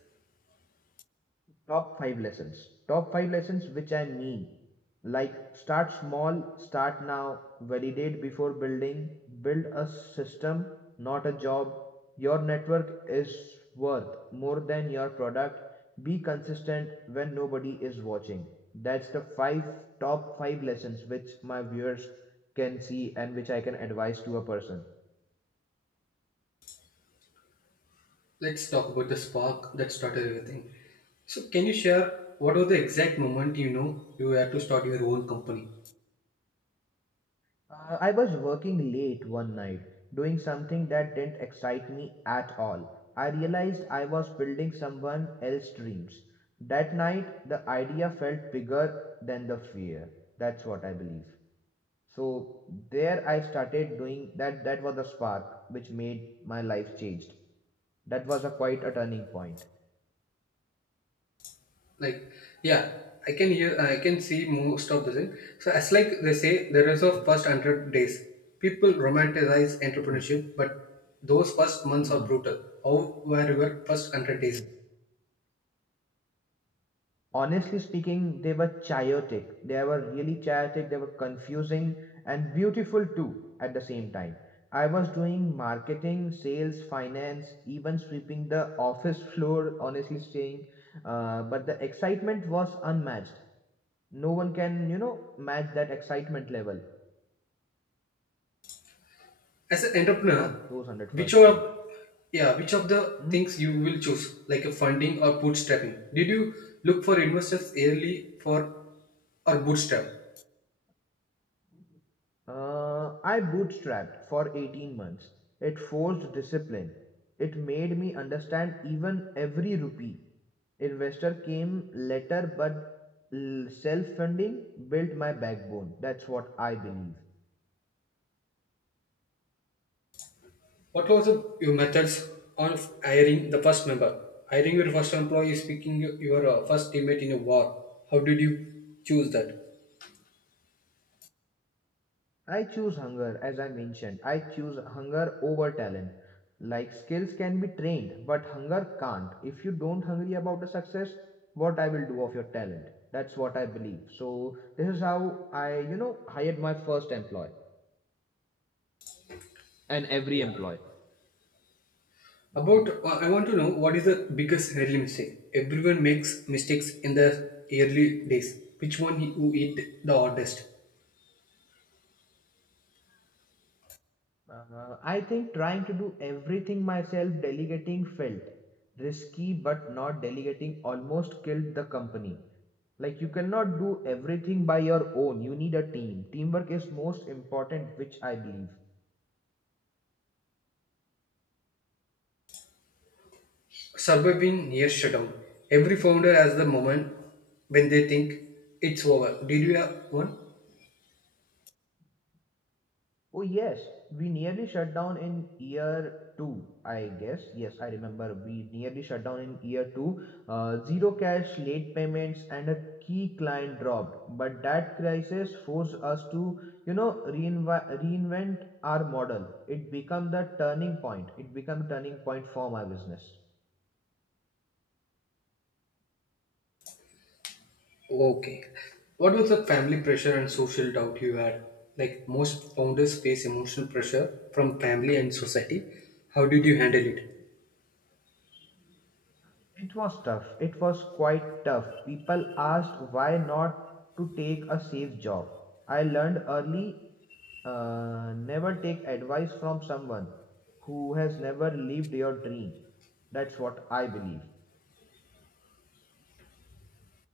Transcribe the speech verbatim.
Top five lessons. Top five lessons which I mean, like start small, start now, validate before building, build a system, not a job. Your network is worth more than your product. Be consistent when nobody is watching. That's the five top five lessons which my viewers can see and which I can advise to a person. Let's talk about the spark that started everything. So, can you share what was the exact moment you know you had to start your own company? Uh, I was working late one night, doing something that didn't excite me at all. I realized I was building someone else's dreams. That night, the idea felt bigger than the fear. That's what I believe. So there I started doing that. That was the spark which made my life changed. That was a quite a turning point. Like, yeah, I can hear, I can see most of the thing. So, as like they say, the rest of first hundred days, people romanticize entrepreneurship, but those first months are Mhm. brutal. How were your first hundred days? Honestly speaking, they were chaotic. They were really chaotic. They were confusing and beautiful too at the same time. I was doing marketing, sales, finance, even sweeping the office floor, honestly saying. Uh, but the excitement was unmatched. No one can, you know, match that excitement level As an entrepreneur, of those hundred which first days. of yeah, which of the Hmm? things you will choose, like a funding or bootstrapping? Did you look for investors early for or bootstrap? Uh, I bootstrapped for eighteen months. It forced discipline. It made me understand even every rupee. Investor came later, but self funding built my backbone. That's what I believe. What was the, your methods on hiring the first member? Hiring your first employee, speaking your your, uh, first teammate in a war. How did you choose that? I choose hunger, as I mentioned. I choose hunger over talent. Like skills can be trained, but hunger can't. If you don't hungry about the success, what I will do of your talent? That's what I believe. So this is how I, you know, hired my first employee and every employee. About, uh, I want to know what is the biggest early mistake? Everyone makes mistakes in the early days. Which one you eat the hardest? Uh, I think trying to do everything myself, delegating felt risky, but not delegating almost killed the company. Like you cannot do everything by your own. You need a team. Teamwork is most important, which I believe. Surviving near shutdown. Every founder has the moment when they think it's over. Did you have one? Oh yes, we nearly shut down in year two, I guess. Yes, I remember we nearly shut down in year two. Uh, zero cash, late payments, and a key client dropped. But that crisis forced us to, you know, reinv- reinvent our model. It became the turning point. It became a turning point for my business. Okay. What was the family pressure and social doubt you had? Like most founders face emotional pressure from family and society. How did you handle it? It was tough. It was quite tough. People asked why not to take a safe job. I learned early uh, never take advice from someone who has never lived your dream. That's what I believe.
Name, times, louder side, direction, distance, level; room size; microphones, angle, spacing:
voice 1, 1.7-4.5 5.0-10.7 11.0-11.7 12.2-15.6 16.0-18.5 18.7-19.7 20.0-22.1 22.6-24.8 37.7-39.8 40.1-42.9 43.2-46.2 46.6-50.1 50.4-51.2 52.1-57.3 58.1-59.6 70.1-70.2 72.0-72.3 74.5-74.6 77.3-84.4 84.7-93.3 94.1-96.8 100.4-101.3 103.2-103.4 112.5-115.3 115.6-116.9 117.4-120.2 120.8-122.8 123.3-127.1 142.5-146.1 146.6-151.1 151.6-152.8 153.1-157.5 159.9-160.8 162.5-162.6 174.5-178.4 179.0-182.4 183.0-188.7 203.3-218.6 218.8-223.3 239.8-243.8 244.2-245.5 245.9-246.9 247.6-250.3 250.8-252.7 253.3-254.4, equal, 10° left, 1.3 m, -31 dB
voice 2, 28.4-30.6 31.3-35.7 62.0-62.2 62.6-63.0 63.2-68.2 68.6-70.8 71.2-74.6 99.7-100.6 101.1-101.8 102.3-108.7 109.5-110.1 130.9-132.3 132.6-134.2 134.5-137.8 138.1-138.6 139.1-139.5 159.3-159.4 160.4-160.5 162.6-168.5 168.8-170.6 193.7-195.4 195.7-197.1 197.7-198.4 198.8-200.4 227.4-227.5 228.1-228.9 229.2-231.6 232.0-235.8 236.3-237.2, left 3 dB, 45° left, 1.2 m, -25 dB
27.5 x 22.0 x 9.3 m
head